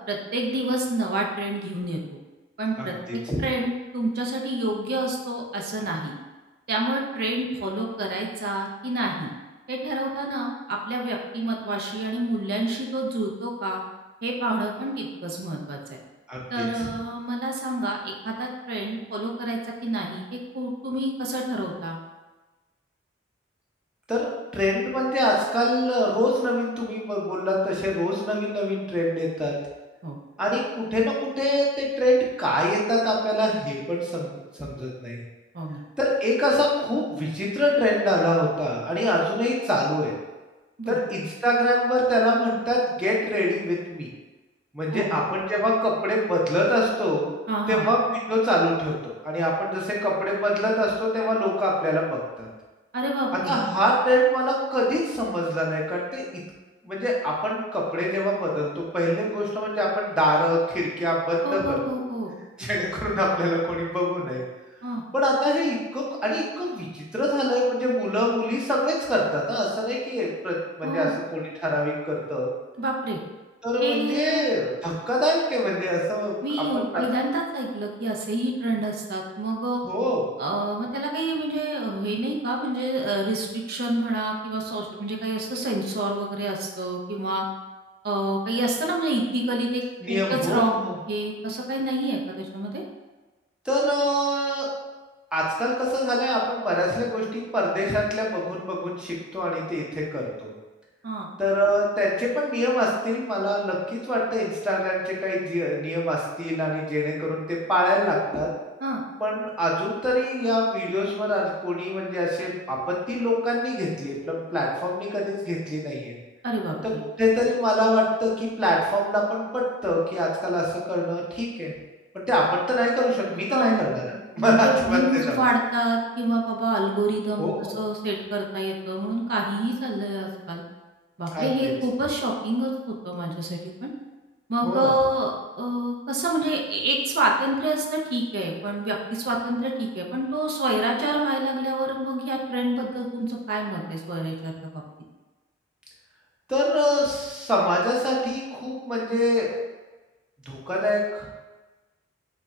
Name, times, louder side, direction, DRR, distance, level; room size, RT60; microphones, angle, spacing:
voice 1, 0.1-2.2 2.6-6.1 6.7-9.3 9.7-13.8 14.2-16.0 16.5-22.0 30.0-30.2 35.5-35.8 40.8-41.0 44.9-45.2 47.5-47.9 52.9-53.6 61.4-62.3 62.6-62.9 64.8-65.0 70.8-71.1 72.8-73.2 73.8-74.5 76.4-79.8 80.4-87.5 88.0-90.7 91.1-92.8 101.0-101.3 108.8-109.0 116.4-117.0 123.5-123.8 124.4-130.6 131.2-133.9 134.5-144.8, right 1 dB, 55° right, 1 dB, 0.6 m, -27 dB
voice 2, 2.8-3.4 16.3-16.9 24.1-29.5 30.4-35.2 36.0-40.1 40.9-44.1 44.7-47.3 47.7-52.5 53.5-56.2 56.8-62.1 62.6-64.4 65.1-72.5 73.6-76.3 76.7-77.0 79.8-80.2 90.0-90.9 93.6-94.7 95.3-100.5 101.4-108.5 109.2-116.2 117.2-121.8 122.1-125.4 127.4-127.7 131.3-131.7 134.6-134.9 146.5-149.5 150.5-151.3, equal, 5° right, -5 dB, 0.7 m, -25 dB
3.3 x 2.4 x 4.1 m, 1.2 s
head